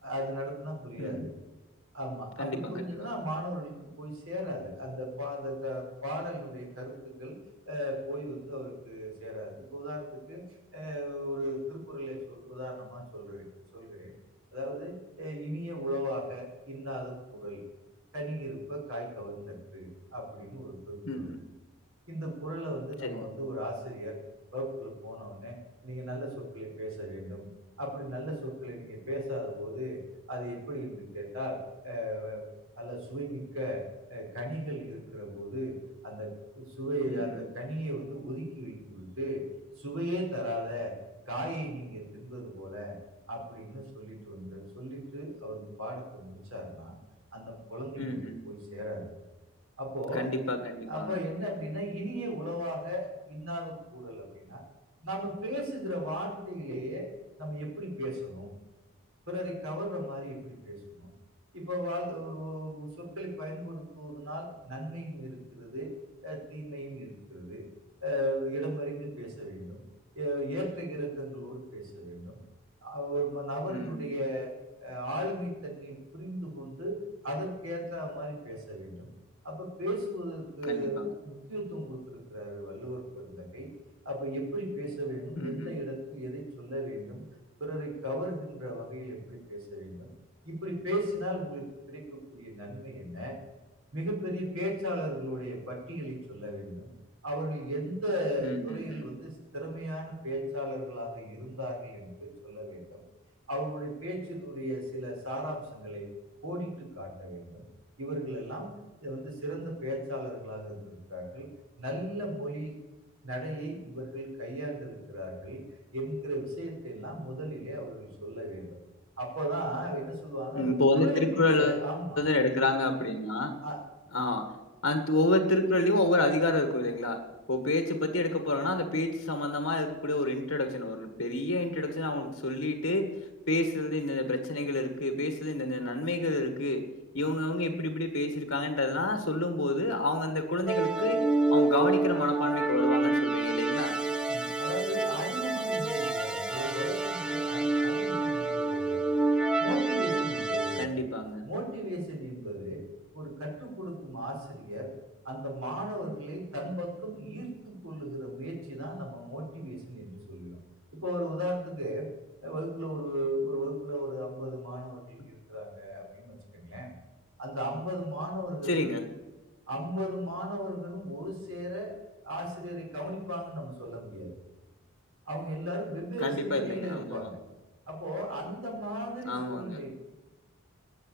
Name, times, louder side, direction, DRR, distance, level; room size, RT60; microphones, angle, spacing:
voice 1, 0.0-1.3 1.9-7.4 7.7-10.4 10.7-13.5 13.7-14.2 14.5-17.6 18.1-21.3 22.1-24.2 24.5-27.5 27.8-30.0 30.3-32.4 32.8-35.8 36.0-39.5 39.8-41.0 41.3-43.0 43.3-47.0 47.3-49.1 49.8-50.3 50.9-54.6 55.0-57.1 57.4-58.5 59.3-61.1 61.5-65.9 66.2-67.7 68.0-69.8 70.2-72.4 72.8-74.5 74.8-79.1 79.4-83.7 84.1-87.2 87.6-90.1 90.4-93.4 93.9-96.9 97.2-103.0 103.5-106.1 106.4-107.7 108.0-108.7 109.0-111.5 111.8-112.8 113.2-115.6 115.9-118.7 119.2-122.2 123.6-123.8 144.3-149.0 149.6-151.0 151.4-152.9 153.1-154.9 155.2-160.6 160.9-162.1 162.4-166.9 167.4-168.9 169.7-171.9 172.2-174.3 175.3-177.4 177.9-179.9, equal, 85° right, 0 dB, 5.2 m, -36 dB
voice 2, 1.0-1.3 2.4-2.9 21.1-21.4 23.0-23.3 37.1-37.4 48.0-48.4 50.1-51.2 73.7-74.1 80.6-81.1 85.4-85.7 98.4-99.1 120.5-121.8 122.2-123.6 124.1-124.5 124.8-127.2 127.5-133.2 133.5-136.8 137.1-141.2 141.5-144.0 150.8-151.4 165.2-165.3 168.7-169.0 176.2-177.3 179.3-179.8, left 2 dB, 60° left, 7 dB, 1.6 m, -29 dB
sound 1, 140.7-150.9, right 3 dB, 5° right, 0.6 m, -28 dB
20.0 x 6.9 x 8.9 m, 1.1 s
head